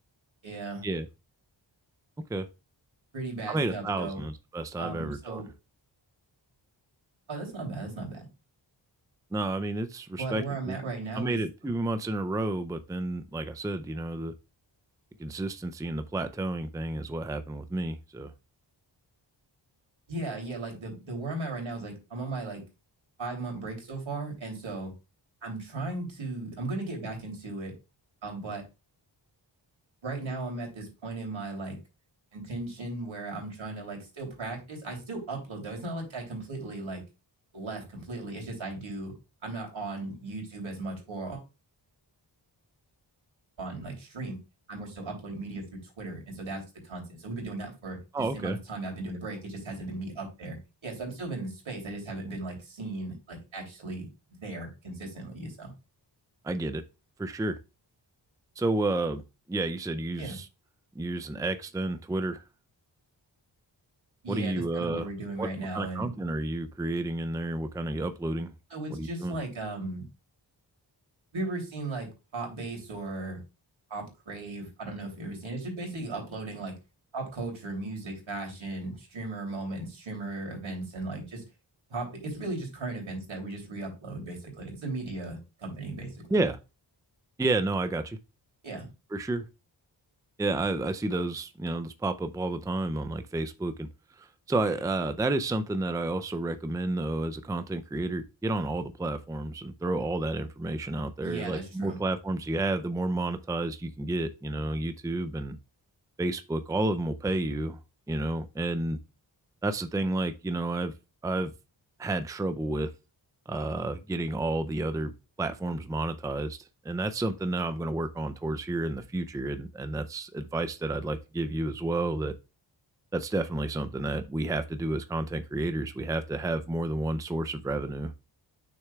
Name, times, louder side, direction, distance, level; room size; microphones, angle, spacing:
voice 1, 0.4-0.8 3.1-4.2 4.8-5.5 7.3-8.2 10.2-11.4 20.1-22.6 23.2-24.9 25.4-27.7 28.2-28.6 30.0-31.7 32.3-37.0 37.5-39.1 39.4-41.4 43.6-44.4 44.7-50.6 50.8-55.7 60.2-60.4 64.2-66.1 68.7-70.1 71.3-73.4 73.9-76.7 77.1-81.4 81.9-86.3 88.6-88.9 101.2-102.0, right 2 dB, 80° right, 3.3 m, -36 dB
voice 2, 3.5-5.4 9.3-10.8 11.1-14.3 15.2-18.3 48.1-48.6 56.4-56.8 57.2-57.6 58.6-59.2 59.5-60.5 60.9-62.4 64.3-65.1 65.4-65.5 65.7-68.5 68.9-69.4 86.3-86.6 87.4-88.2 89.1-89.4 90.4-93.9 94.1-105.6 106.2-107.8 108.1-109.0 109.6-110.9 111.2-111.5 112.0-112.9 113.5-115.1 115.4-122.3 123.1-128.1, right 2 dB, 10° right, 0.5 m, -31 dB
8.9 x 6.5 x 2.4 m
wide cardioid pair, 75°, 46 cm